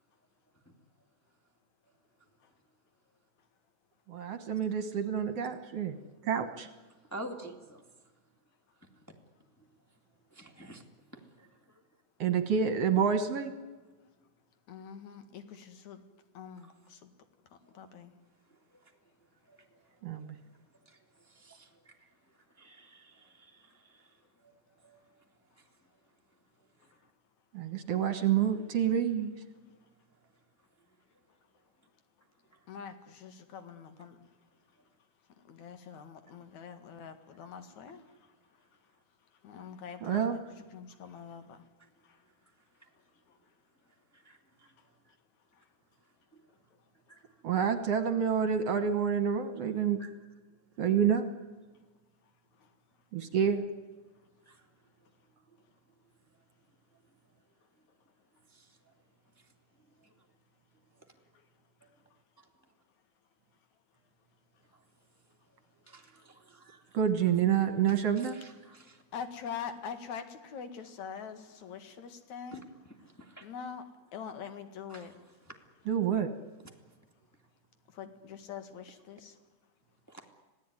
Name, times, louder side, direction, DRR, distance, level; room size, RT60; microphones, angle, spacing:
voice 1, 4.1-6.0 6.2-6.7 12.2-13.5 20.0-20.4 27.5-29.3 40.0-40.4 47.4-50.0 50.8-51.3 53.1-53.7 66.9-68.4 75.9-76.3, right 8 dB, 60° right, 10 dB, 2.2 m, -28 dB
voice 2, 7.1-7.8 10.3-10.8 11.4-11.5 16.6-16.7 19.5-19.6 20.9-21.0 21.3-21.7 22.6-24.0 24.4-24.5 24.8-25.0 44.2-44.4 47.1-47.2 50.0-50.1 54.5-54.6 58.5-58.7 65.9-66.8 68.3-69.0 72.5-72.6 72.8-73.4 74.9-75.2 75.5-75.6 80.1-80.2, right 1 dB, 5° left, 2 dB, 2.0 m, -48 dB
voice 3, 14.7-16.0 16.3-17.1 17.7-18.1 32.7-34.2 35.4-38.0 39.4-40.4 40.7-41.6 69.1-72.6 73.4-73.8 74.1-75.1 77.9-79.3, left 7 dB, 70° left, 9 dB, 3.2 m, -44 dB
26.5 x 17.5 x 9.7 m, 1.2 s
omnidirectional pair, 3.5 m